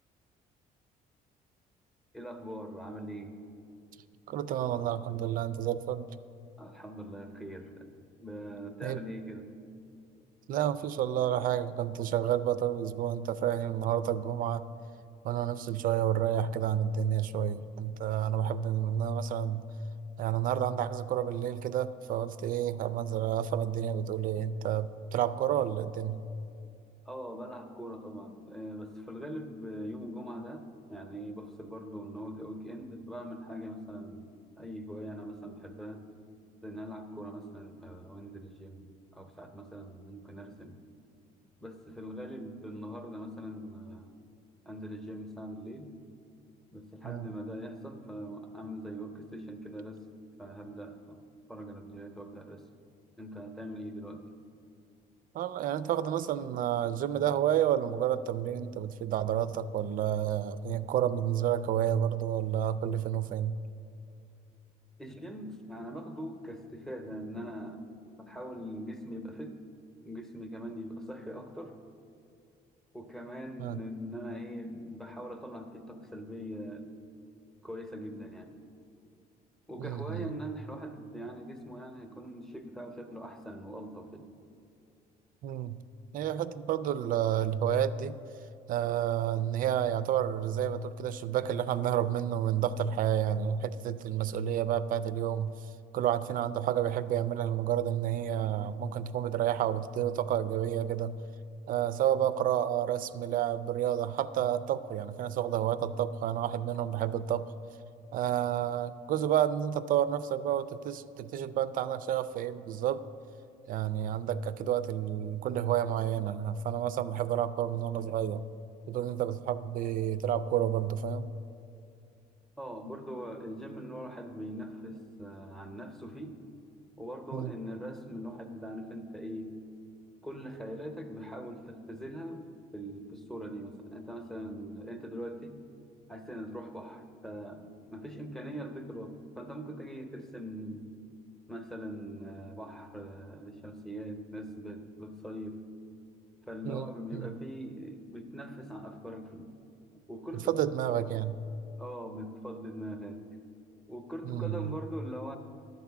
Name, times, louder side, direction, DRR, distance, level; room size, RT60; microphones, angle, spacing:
voice 1, 2.1-3.4 6.6-7.9 8.2-9.5 27.1-36.0 36.6-40.8 41.6-44.1 44.7-45.9 46.7-50.0 50.4-51.2 51.5-52.6 53.2-54.3 65.0-67.8 68.2-69.6 70.0-71.8 72.9-76.9 77.6-78.5 79.7-84.3 122.6-126.4 127.0-129.6 130.2-132.4 132.7-135.6 136.1-140.9 141.5-145.6 146.5-149.5 150.1-150.5 151.8-153.2 153.9-155.4, equal, ahead, 4 dB, 0.8 m, -42 dB
voice 2, 4.3-6.1 8.8-9.0 10.5-14.6 15.2-19.6 20.2-26.2 47.0-47.3 55.3-63.6 73.6-73.8 79.8-80.3 85.4-85.8 86.1-88.2 88.7-95.5 95.9-101.2 101.7-107.5 108.1-113.1 113.7-118.4 118.9-121.3 127.3-127.5 146.7-146.9 147.1-147.3 150.3-151.4 154.2-154.7, right 10 dB, 55° right, 14 dB, 0.4 m, -30 dB
11.0 x 4.0 x 7.2 m, 2.5 s
cardioid pair, 110°, 17 cm